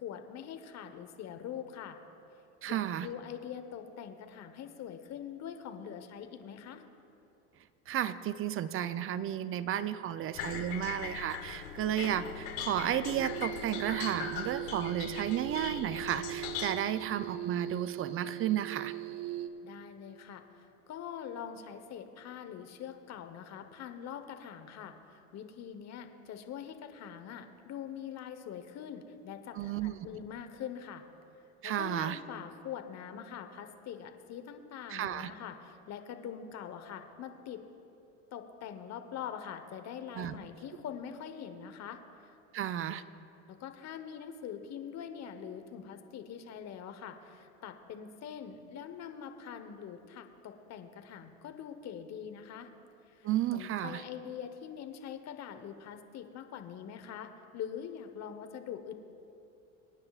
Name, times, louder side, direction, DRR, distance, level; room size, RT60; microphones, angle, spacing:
voice 1, 0.0-2.0 2.7-6.8 19.6-31.0 31.6-37.6 38.3-42.3 43.5-52.7 53.1-58.9, left 8 dB, 45° left, 8 dB, 1.2 m, -44 dB
voice 2, 2.6-3.1 7.9-18.9 29.5-30.0 31.6-32.2 34.9-35.3 40.1-40.4 42.5-43.0 53.2-54.0, right 11 dB, 35° right, 14 dB, 0.6 m, -33 dB
sound 1, 10.3-16.7, left 8 dB, 65° left, 1.7 m, -40 dB
sound 2, 13.2-19.5, right 14 dB, 55° right, 0.9 m, -40 dB
25.0 x 9.6 x 2.4 m, 2.8 s
hypercardioid pair, 90°, 38 cm